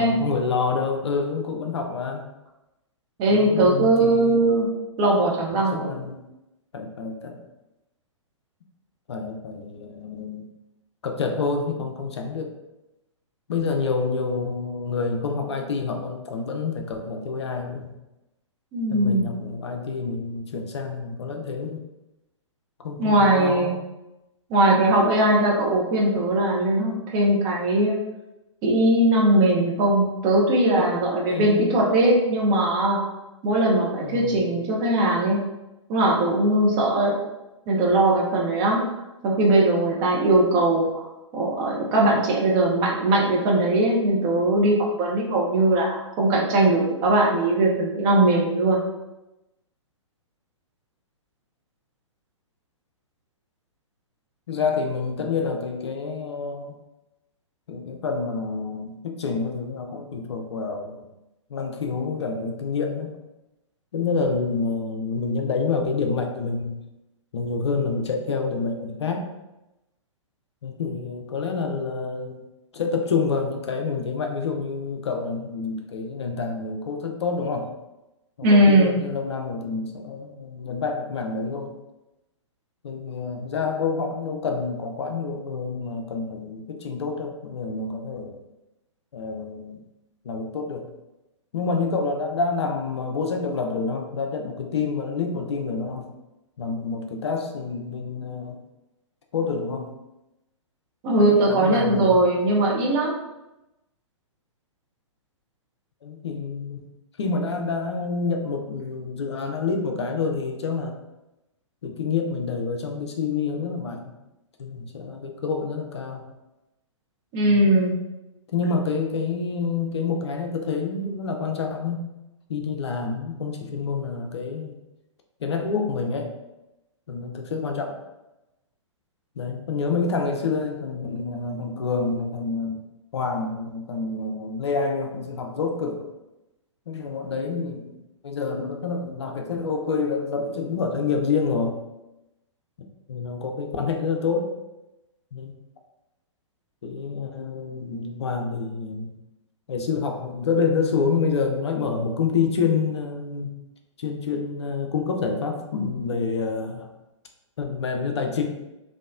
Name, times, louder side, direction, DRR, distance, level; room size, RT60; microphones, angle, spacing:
voice 1, 0.0-2.2 3.3-4.5 5.5-6.2 6.7-7.4 9.1-10.4 11.0-12.5 13.5-17.9 18.9-21.8 22.8-23.7 30.8-30.9 31.3-31.9 34.0-34.5 54.5-56.7 57.7-61.1 61.5-63.1 63.9-66.8 67.3-69.3 70.6-72.4 72.7-77.7 78.4-81.7 82.8-88.4 89.1-89.8 90.2-90.9 91.5-96.1 96.6-98.6 99.3-99.9 101.2-102.3 106.0-106.9 107.2-111.0 111.8-114.1 114.6-116.3 117.4-117.7 118.5-122.0 122.5-124.8 125.4-126.3 127.1-128.0 129.4-132.8 133.1-136.0 136.9-138.0 138.2-141.8 143.1-144.5 145.3-145.5 146.8-149.1 149.7-153.6 154.0-156.9 157.6-158.5, left 4 dB, 60° left, 3 dB, 0.4 m, -28 dB
voice 2, 3.2-4.7 5.0-5.9 18.7-19.3 23.0-23.8 24.5-27.9 28.6-33.0 33.4-35.4 35.9-37.1 37.7-38.8 39.2-41.0 41.3-48.8 78.4-79.0 101.0-103.1 117.3-118.0, right 1 dB, 20° right, -2 dB, 0.3 m, -20 dB
2.8 x 2.0 x 2.3 m, 0.96 s
figure-of-eight pair, 115°, 16 cm